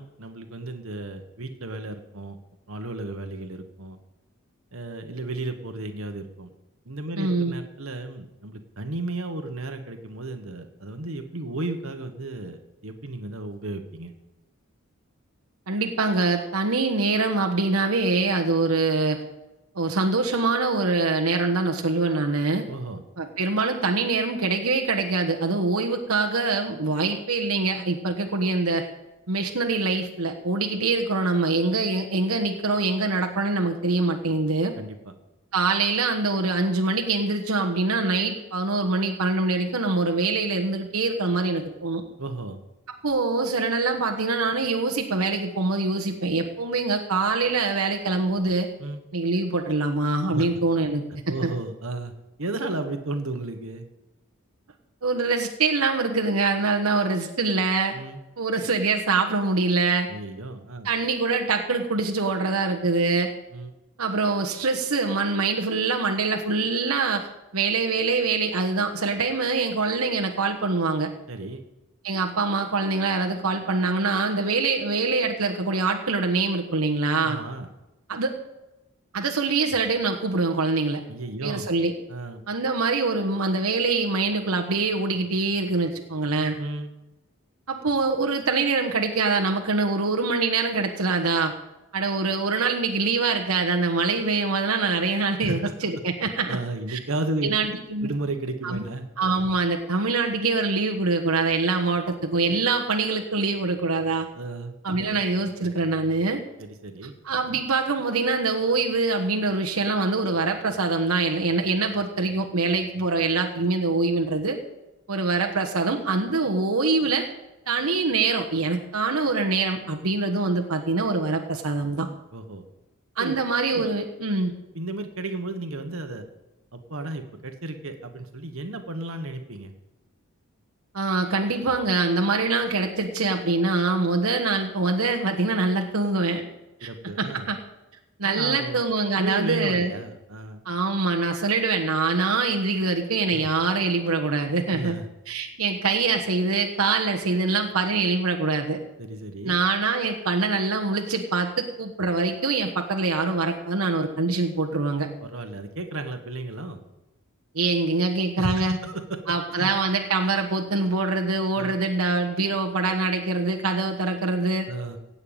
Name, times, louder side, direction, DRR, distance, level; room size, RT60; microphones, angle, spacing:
voice 1, 0.0-2.4 2.7-4.0 4.7-6.5 6.8-14.1 22.7-23.0 34.8-35.1 42.2-42.6 48.8-49.0 50.3-50.5 51.3-52.1 52.4-53.8 57.9-58.2 60.1-60.9 63.5-63.7 71.3-71.6 77.2-77.7 81.1-81.7 82.1-82.4 86.6-86.9 95.3-95.7 96.5-97.5 98.0-99.1 104.4-104.7 106.6-107.1 122.3-122.7 123.2-123.4 124.7-126.2 126.7-129.7 136.8-137.5 138.2-138.8 139.2-140.6 143.3-143.4 144.7-145.0 149.0-149.6 155.2-156.8 158.4-159.2 159.6-159.7 161.6-161.8 164.6-165.0, right 2 dB, 70° right, 6 dB, 1.4 m, -33 dB
voice 2, 7.2-7.5 15.7-19.2 19.7-22.6 23.2-28.8 29.3-34.7 35.5-42.0 43.0-48.7 49.1-51.5 55.0-57.9 58.4-60.1 60.8-63.3 64.0-67.3 67.5-71.1 72.0-77.4 78.1-78.4 79.1-81.0 81.4-81.9 82.5-86.6 87.7-91.5 91.9-96.6 96.9-97.0 97.4-98.1 98.6-98.8 99.2-104.3 104.8-106.4 107.2-114.6 115.1-117.3 117.7-122.1 123.2-124.5 130.9-136.4 136.8-137.6 138.2-139.9 140.6-145.0 145.3-148.8 149.4-155.1 157.5-158.8 159.3-164.7, right 3 dB, 85° right, 2 dB, 1.3 m, -24 dB
16.5 x 5.8 x 8.9 m, 1.0 s
head